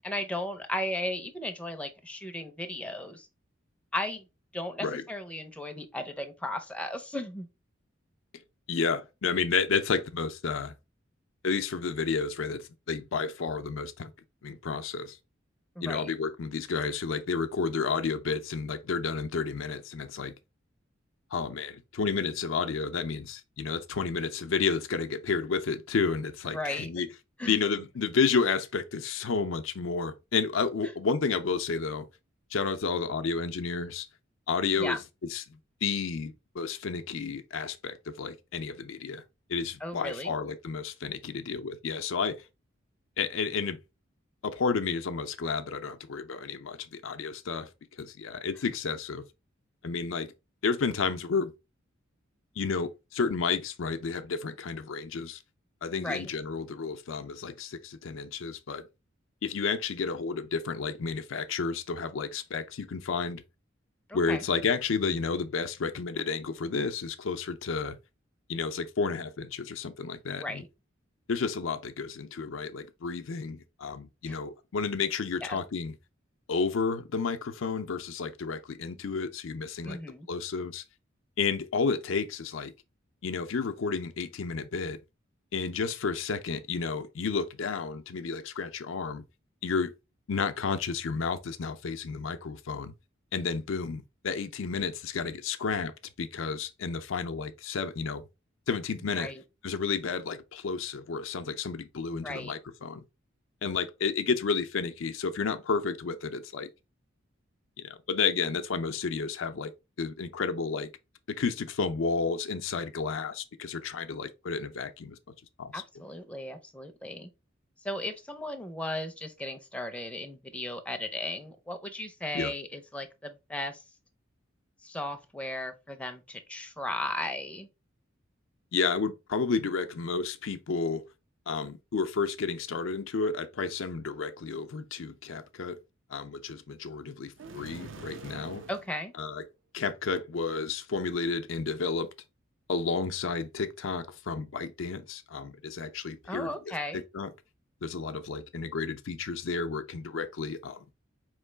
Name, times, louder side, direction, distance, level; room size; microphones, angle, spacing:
voice 1, 0.0-3.3 3.9-4.3 4.5-7.5 15.8-16.1 26.5-27.1 27.4-27.5 34.8-35.0 39.8-40.4 56.0-56.3 64.1-64.4 70.4-70.7 74.3-74.4 75.4-75.6 79.8-80.3 99.2-99.4 102.1-102.5 115.7-117.3 117.8-123.8 124.8-127.7 138.7-139.1 146.3-147.0, left 1 dB, 5° left, 0.5 m, -36 dB
voice 2, 8.7-10.7 11.4-14.1 14.4-15.2 15.8-20.4 21.3-27.1 27.5-32.1 32.5-34.1 34.5-35.0 35.3-39.2 39.5-42.4 43.2-43.8 44.4-47.7 48.0-49.3 49.8-50.3 50.6-51.5 52.6-55.4 55.8-58.8 59.4-63.4 64.1-68.0 68.5-70.6 71.3-75.9 76.5-80.0 80.3-80.8 81.4-82.7 83.2-85.0 85.5-89.2 89.6-89.9 90.3-92.9 93.3-95.9 96.2-98.2 98.7-99.3 99.6-103.0 103.6-106.7 107.8-109.7 110.0-110.9 111.3-115.2 115.6-115.8 122.3-122.5 128.7-131.0 131.5-135.8 136.1-138.6 139.2-139.4 139.7-142.1 142.7-146.7 147.1-147.3 147.8-150.8, left 5 dB, 80° left, 0.5 m, -31 dB
sound 1, 137.3-138.9, right 3 dB, 70° right, 0.7 m, -44 dB
4.5 x 3.1 x 3.3 m
head